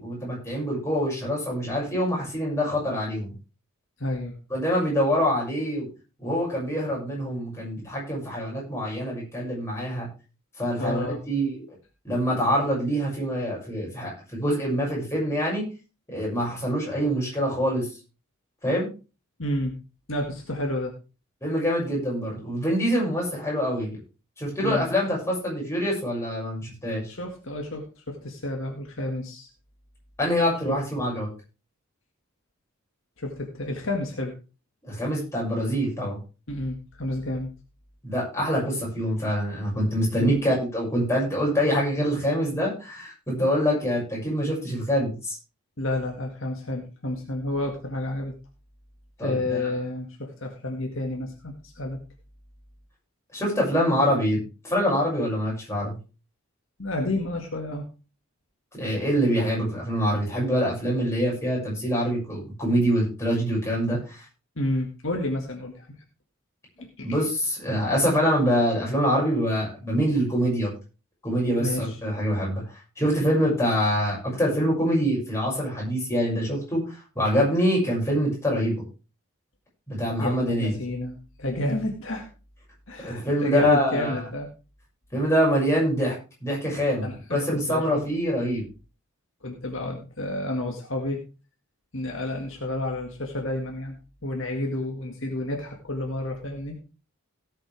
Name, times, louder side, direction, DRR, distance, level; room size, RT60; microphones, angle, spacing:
voice 1, 0.0-3.3 4.5-5.9 6.2-10.1 10.6-11.6 12.0-15.6 16.1-17.9 18.6-18.9 21.4-24.0 24.4-27.1 30.2-31.3 34.8-36.2 38.0-45.4 49.2-49.7 53.3-56.0 58.7-64.2 67.0-70.7 71.2-72.6 73.0-76.8 77.1-78.8 79.9-80.7 83.0-84.3 85.1-86.1 86.4-88.6, equal, 10° left, -4 dB, 6.3 m, -25 dB
voice 2, 4.0-4.4 10.8-11.2 19.4-19.7 20.1-20.9 24.6-24.9 27.1-29.5 30.7-30.8 33.2-34.3 36.5-37.5 40.2-40.4 45.8-48.3 49.2-52.0 56.8-57.9 64.6-66.0 66.8-67.2 71.6-72.0 80.2-82.3 82.9-84.5 87.0-88.0 89.4-91.2 91.9-94.0 94.2-96.8, left 1 dB, 60° left, 2 dB, 2.0 m, -30 dB
17.5 x 7.8 x 3.5 m, 0.33 s
head